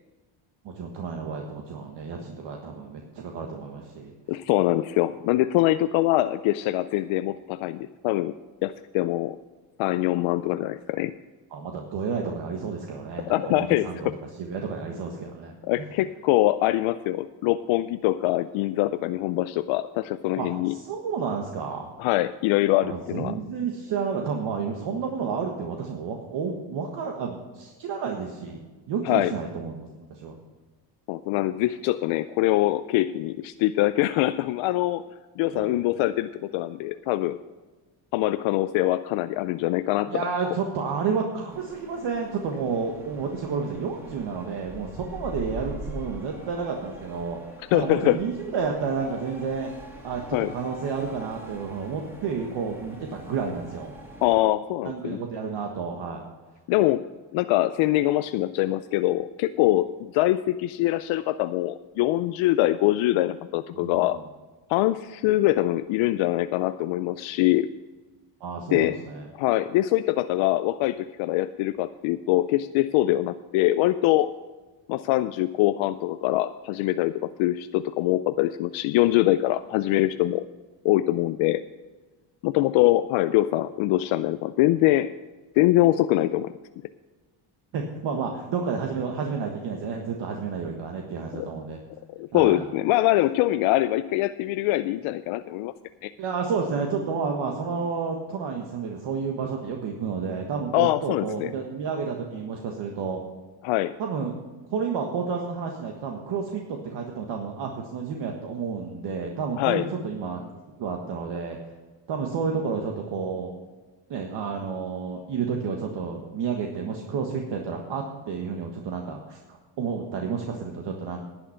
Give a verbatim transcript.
もちろん都内の場合だともちろんね、家賃とか多分めっちゃかかると思いますし。そうなんですよ。なんで都内とかは月謝が全然もっと高いんです。多分安くてもさん、よんまんとかじゃないですかね。あ、まだどえらいとかにありそうですけどね。はい、渋谷とかにありそうですけどね。結構ありますよ。六本木とか銀座とか日本橋とか、確かその辺あ、に、そうなんですか。はい、いろいろあるあ、っていうのは。全然知らなかった。多分まあ、そんなものがあるって私もわ、お、わから、あ、知らないですし、予期もはい。しないと思います、私は。そうそうなので、ぜひちょっとね、これを契機にしていただければなと思う。あの、りょうさん運動されてるってことなんで、多分、ハマる可能性はかなりあるんじゃないかなとは。いやー、ちょっとあれは軽すぎません。ちょっともう、もう私これ別によんじゅうなので、もうそこまでやるつもりも絶対なかったんですけど、なんかもしにじゅう代やったらなんか全然、あ、ちょっはい。と可能性あるかなっていうふうに思って、こう見てたぐらいなんですよ。ああ、そうなんなんかいうことですね。やるなと、はでも、なんか宣伝がましくなっちゃいますけど、結構在籍していらっしゃる方もよんじゅう代、ごじゅう代の方とい。うんうかがん。半数ぐらい多分いるんじゃないかなって思いますし、ああ、そうなんですで、ね。はい。で、そういった方が若い時からやってるかっていうと、決してそうではなくて、割と、まあ、さんじゅう後半とかから始めたりとかする人とかも多かったりしますし、よんじゅう代から始める人も多いと思うんで、もともと、はい、りょうさん運動したんであれば、全然、全然遅くないと思いますね。まあまあ、どっかで始め、始めないといけないですよね。ずっと始めないよりかはねっていう話だと思うんで。そうですね。はまあまあでも興味があれば一回やってみるぐらいでいいんじゃないかなって思いますけどい。いね。やー、そうですね。ちょっとまあまあ、その都内に住んでるそういう場所ってよく行くので、多分こう、ああ、ふとそうですこう、ね。見上げた時にもしかすると、はい。多分、これ今、ポートラーズの話しないと、多分、クロスフィットって書いてても、多分、あ、普通のジムやと思うんで、多分、こはい。れでちょっと今、はあったので、多分、そういうところをちょっとこう、ね、あの、いる時をちょっと見上げて、もしクロスフィットやったら、あっていうふうに、ちょっとなんか、思ったり、もしかすると、ちょっとなん、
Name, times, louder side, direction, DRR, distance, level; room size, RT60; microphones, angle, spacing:
voice 1, 0.6-4.1 11.5-14.1 14.4-15.9 20.4-21.9 22.8-28.6 28.9-30.4 35.5-35.7 40.1-47.4 47.7-49.7 50.0-53.9 54.8-56.2 63.7-64.1 68.4-69.3 87.7-91.8 92.3-92.6 96.2-103.2 104.0-104.3 104.7-110.4 110.8-111.6 112.1-113.5 114.1-121.2, right 5 dB, 65° right, 2 dB, 1.6 m, -31 dB
voice 2, 4.3-8.3 8.6-9.4 9.8-11.1 13.3-14.1 15.6-20.7 22.0-23.4 29.0-29.3 31.1-35.0 35.4-37.4 38.1-40.3 47.7-48.2 50.3-50.5 54.2-55.2 56.7-57.0 57.3-64.2 64.7-67.7 68.7-69.0 69.4-74.3 74.9-80.4 80.8-81.6 82.4-85.1 85.6-86.5 91.3-91.5 92.2-95.7 96.0-96.1 100.7-101.5 103.6-104.0 109.6-109.9, left 15 dB, 80° left, 11 dB, 0.6 m, -23 dB
sound 1, 41.5-54.4, left 1 dB, 5° right, 2.5 m, -43 dB
11.0 x 9.1 x 5.7 m, 1.3 s
cardioid pair, 100°, 46 cm